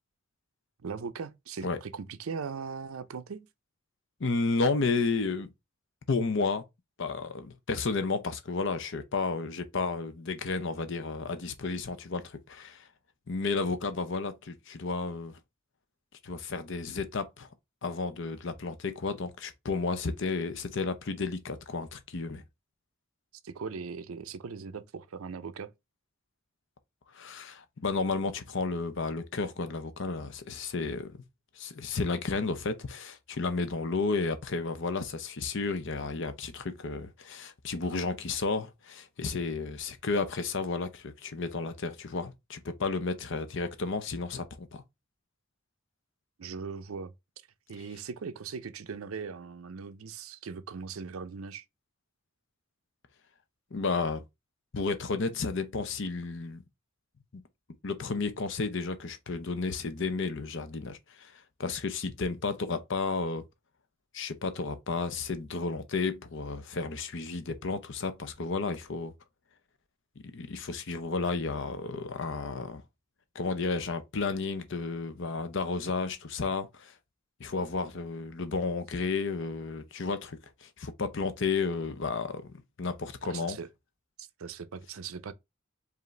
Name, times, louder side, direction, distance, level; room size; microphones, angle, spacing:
voice 1, 0.8-3.5 23.4-25.7 46.4-47.1 47.7-51.7 83.3-83.7 84.2-85.3, right 5 dB, 80° right, 0.5 m, -39 dB
voice 2, 4.2-5.5 6.1-6.6 7.0-12.9 13.3-15.4 16.2-17.5 17.8-22.4 27.1-31.2 31.6-44.8 53.7-54.2 54.7-56.6 57.3-57.4 57.8-63.4 64.1-69.1 70.3-72.8 73.3-76.9 77.4-82.5 82.8-83.6, left 4 dB, 60° left, 0.7 m, -32 dB
4.8 x 2.6 x 3.2 m
head